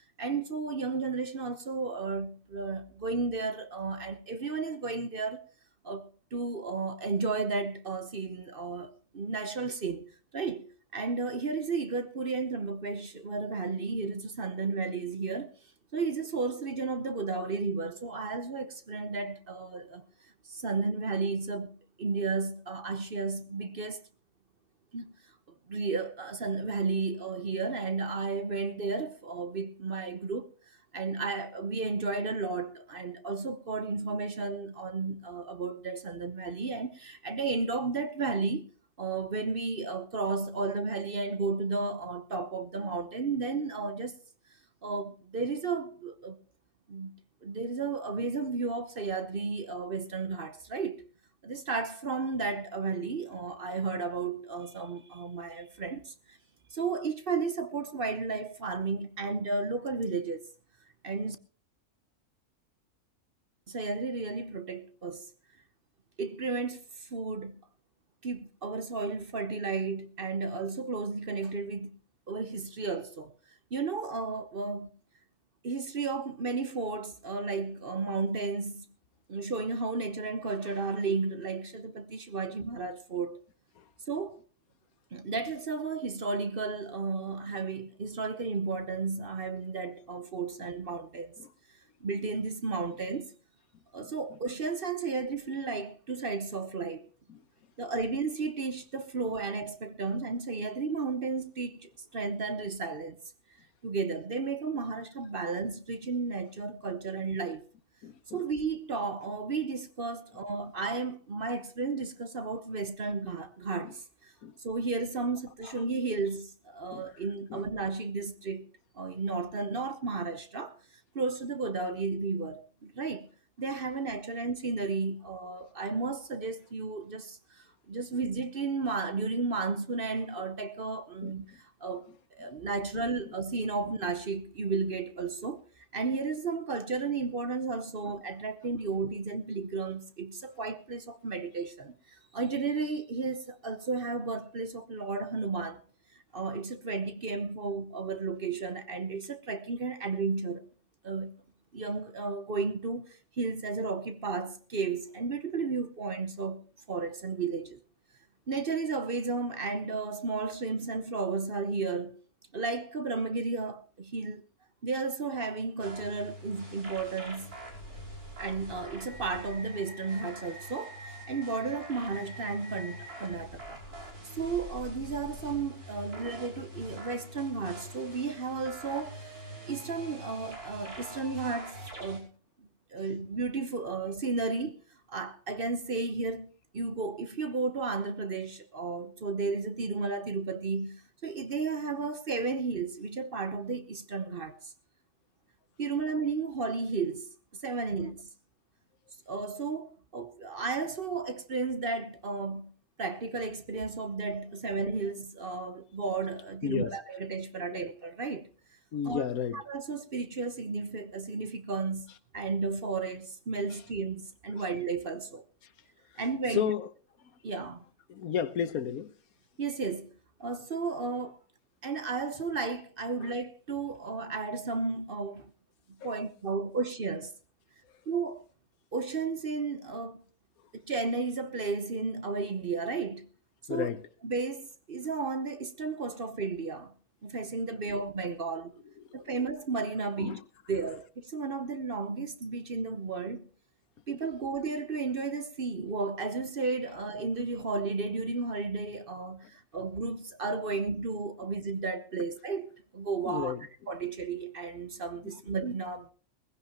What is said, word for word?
And so young generation also uh, uh, going there, uh, and everyone is going there uh, to uh, enjoy that uh, scene, uh, natural scene, right? And uh, here is the Igatpuri and Trambakeshwar Valley. Here is the Sandan Valley is here. So it is a source region of the Godavari River. So I also explained that uh, uh, Sandan Valley is a India's, uh, Asia's biggest re- uh, Sun Valley uh, here, and I went there uh, with my group, and I we enjoyed a lot, and also got information on uh, about that Sandan Valley. And at the end of that valley, uh, when we uh, cross all the valley and go to the uh, top of the mountain, then uh, just uh, there is a uh, there is a, a ways of view of Sayadri uh, Western Ghats, right? This starts from that uh, valley. Uh, I heard about uh, some uh, my friends. So each valley supports wildlife farming and uh, local villages, and Sayadri really protect us. It prevents food, keep our soil fertile, and also closely connected with our history also. You know, uh, uh, history of many forts uh, like uh, mountains, showing how nature and culture are linked, like Chhatrapati Shivaji Maharaj Fort. So that is of a historical uh, having historical importance, uh, having that uh, forts and mountains built in these mountains. Uh, so oceans and Sahyadri feel like two sides of life. The Arabian Sea teach the flow and expectance, and Sahyadri Mountains teach strength and resilience. Together, they make a Maharashtra balanced, rich in nature, culture, and life. So we talk, uh, we discussed. Uh, I am my experience discussed about Western Gha- Ghats. So here is some Saptashungi Hills uh, in our Nashik district uh, in northern North Maharashtra, close to the Godavari River. Right, they have a nature and scenery. Uh, I must suggest you just just visit in ma- during monsoon and uh, take a, um, a natural uh, scene of Nashik you will get also. And here is some cultural importance also, attracting devotees and pilgrims. It's a quiet place of meditation. Uh, generally, hills also have birthplace of Lord Hanuman. Uh, it's a twenty kilometers for our location, and it's a trekking and adventure. Uh, young uh, going to hills as a rocky paths, caves, and beautiful viewpoints of forests and villages. Nature is amazing, and uh, small streams and flowers are here. Like Brahmagiri uh, Hill, they also having cultural is- importance, and uh, it's a part of the Western Ghats also, and border of Maharashtra and Karn- Karnataka. So uh, these are some uh, related to uh, Western Ghats. So we have also Eastern uh, uh, Eastern Ghats. Uh, uh, beautiful uh, scenery. Uh, I can say here you go if you go to Andhra Pradesh. Uh, so there is a Tirumala Tirupati. So i- they have a seven hills which are part of the Eastern Ghats. Tirumala meaning holy hills, seven hills. Uh, so uh, I also experienced that uh, practical experience of that Seven Hills uh, God uh, Tirumala Yes. Venkateshwara temple, right? Uh, Yeah, it right. has also spiritual signifi- uh, significance and uh, forests, smell streams, and wildlife also. And when, So, yeah. yeah, please continue. Yes, yes. Uh, so, uh, and I also like, I would like to uh, add some uh, point about oceans. So, oceans in uh, Chennai is a place in our India, right? So, Right. base is on the eastern coast of India, facing the Bay of Bengal. The famous Marina Beach is there. It's one of the longest beach in the world. People go there to enjoy the sea. Well, as you said, uh, in the holiday, during holiday, uh, uh, groups are going to uh, visit that place, right? Goa, Right. Pondicherry, and some this Marina.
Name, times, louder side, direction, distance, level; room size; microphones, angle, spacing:
voice 1, 0.2-5.5 5.8-15.5 15.9-20.1 20.5-24.0 24.9-25.1 25.7-30.5 30.9-38.7 39.0-44.1 44.8-46.4 46.9-47.1 47.4-51.0 51.4-56.4 56.7-60.4 61.0-61.4 63.7-65.3 66.2-67.6 68.2-72.0 72.3-73.3 73.7-75.0 75.6-78.9 79.3-83.4 84.1-84.4 85.1-91.4 92.0-93.3 93.9-97.1 97.8-103.2 103.8-107.7 108.3-114.3 114.6-118.7 119.0-120.8 121.1-123.3 123.6-135.6 135.9-145.8 146.3-150.6 151.0-151.3 151.7-156.6 156.9-157.8 158.5-162.2 162.5-164.4 164.8-167.5 168.4-173.8 174.2-179.2 179.7-182.3 182.6-184.8 185.1-186.5 186.7-194.7 195.8-197.3 197.6-198.3 199.3-202.7 203.0-208.5 209.0-209.2 209.5-212.1 212.3-215.4 216.2-216.6 217.4-217.8 219.6-220.1 220.4-221.4 221.8-225.5 226.0-227.3 228.1-228.4 228.9-230.2 230.7-233.3 233.7-233.9 234.2-236.9 237.2-238.8 239.1-240.4 240.7-243.5 244.1-253.5 253.9-256.1, right 4 dB, 45° right, 1.0 m, -33 dB
voice 2, 108.0-108.4 113.8-113.9 114.4-114.5 115.6-115.7 116.9-117.0 117.5-117.6 130.4-130.5 131.2-131.3 132.9-133.3 138.0-138.1 180.4-180.5 206.6-207.0 207.7-207.9 208.9-209.6 213.7-213.8 216.5-216.9 218.1-219.1 223.2-223.3 226.0-226.1 233.7-234.0 237.9-238.0 239.2-239.3 240.2-240.4 253.2-253.7 255.2-255.4, left 8 dB, 70° left, 1.4 m, -34 dB
sound 1, 165.8-182.2, right 1 dB, 85° right, 6.1 m, -44 dB
20.0 x 15.5 x 3.0 m
omnidirectional pair, 1.6 m